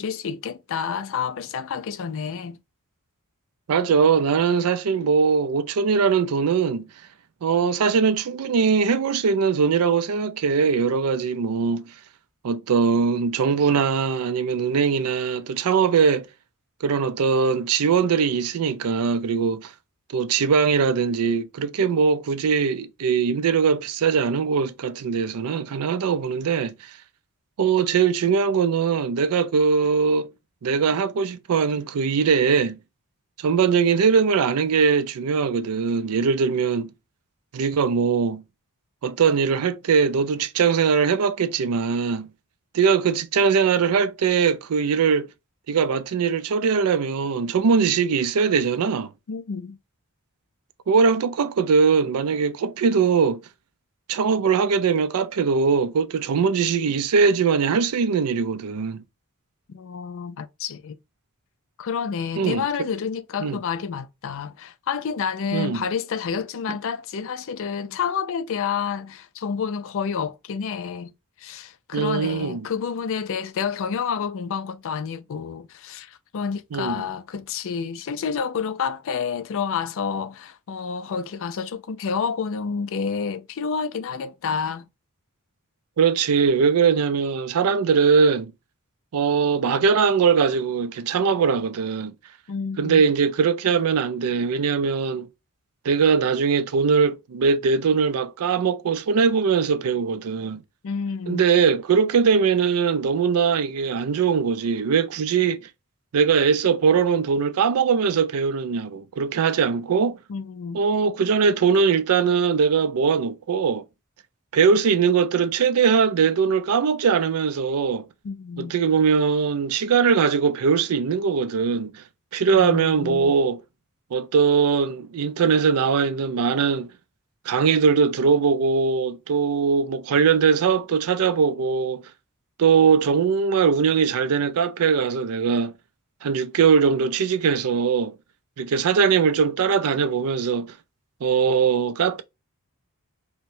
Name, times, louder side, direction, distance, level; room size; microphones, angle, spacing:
voice 1, 0.0-2.6 49.3-49.8 59.7-61.0 61.8-71.1 71.4-84.9 92.5-93.0 100.8-101.4 110.3-110.8 118.2-118.7 122.5-123.3, left 6 dB, 60° left, 0.4 m, -29 dB
voice 2, 3.7-6.9 7.4-11.8 12.4-16.3 16.8-19.7 20.1-26.7 27.6-30.3 30.6-32.8 33.4-36.9 37.5-38.4 39.0-42.3 42.7-45.3 45.7-49.1 50.9-53.4 54.1-59.0 62.4-62.6 63.4-63.6 65.5-65.9 71.9-72.7 76.7-77.0 86.0-88.5 89.1-92.1 92.8-95.3 95.8-100.6 101.3-105.6 106.1-110.2 110.7-113.8 114.5-118.1 118.6-122.0 122.3-123.6 124.1-126.9 127.5-132.0 132.6-135.7 136.2-138.1 138.6-140.7 141.2-142.2, right 6 dB, 80° right, 0.4 m, -21 dB
4.5 x 2.1 x 2.6 m
head